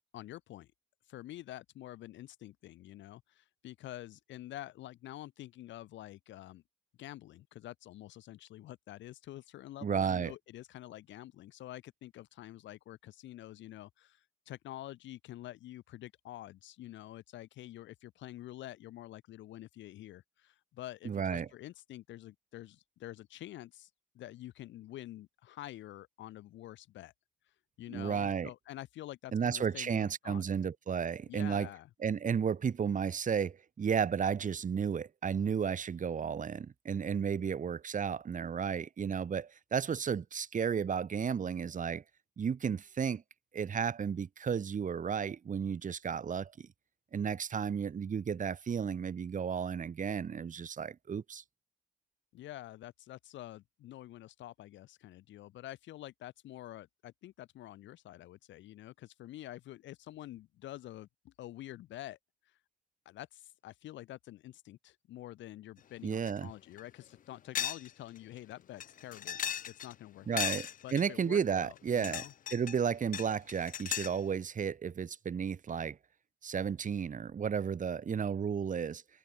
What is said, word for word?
on your point. For me, that's more of an instinct thing, you know, because in that, like now I'm thinking of like um, gambling, because that's almost essentially what that is to a certain level. You Right. know, it is kind of like gambling. So I could think of times like where casinos, you know, technology can let you predict odds. You know, it's like, hey, you're if you're playing roulette, you're more likely to win if you hit here. But if you trust Right. your instinct, there's a there's there's a chance that you can win higher on a worse bet. You know, Right. so and I feel like that's And kind that's of where the same thing with chance comes odds. into play, and, like Yeah, and and where people might say, "Yeah, but I just knew it. I knew I should go all in," and and maybe it works out and they're right, you know, but that's what's so scary about gambling is, like, you can think it happened because you were right when you just got lucky, and next time you you get that feeling, maybe you go all in again, and it was just like, "Oops." yeah, that's that's uh knowing when to stop, I guess, kind of deal. But I feel like that's more. Uh, I think that's more on your side, I would say. You know, because for me, I feel if someone does a a weird bet, uh, that's I feel like that's an instinct more than you're betting on Yeah. technology, right? Because technology is telling you, hey, that bet's terrible. It's not going to work out. Right, But and if it it can do works that, out, you yeah. know, It'll be like in blackjack, you should always hit if it's beneath, like, seventeen or whatever the, you know, rule is,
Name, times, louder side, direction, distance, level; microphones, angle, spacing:
voice 1, 0.1-0.7 1.1-6.6 7.0-23.9 24.1-27.1 27.8-30.4 31.3-31.9 52.3-62.2 62.5-62.6 63.0-69.4 69.7-72.3, left 14 dB, 75° left, 1.1 m, -48 dB
voice 2, 9.8-10.3 21.0-21.5 27.9-28.5 29.3-31.7 32.0-42.0 42.4-43.2 43.5-46.7 47.1-51.4 66.0-66.5 70.3-70.6 70.9-72.2 72.5-76.0 76.4-79.0, right 7 dB, 40° right, 0.9 m, -33 dB
sound 1, 66.3-66.4 66.8-66.9 67.6-67.9 68.2-68.3 68.8-69.9 70.4-71.0 71.8-72.8 73.1-74.2, left 9 dB, 45° left, 0.4 m, -36 dB
hypercardioid pair, 45°, 19 cm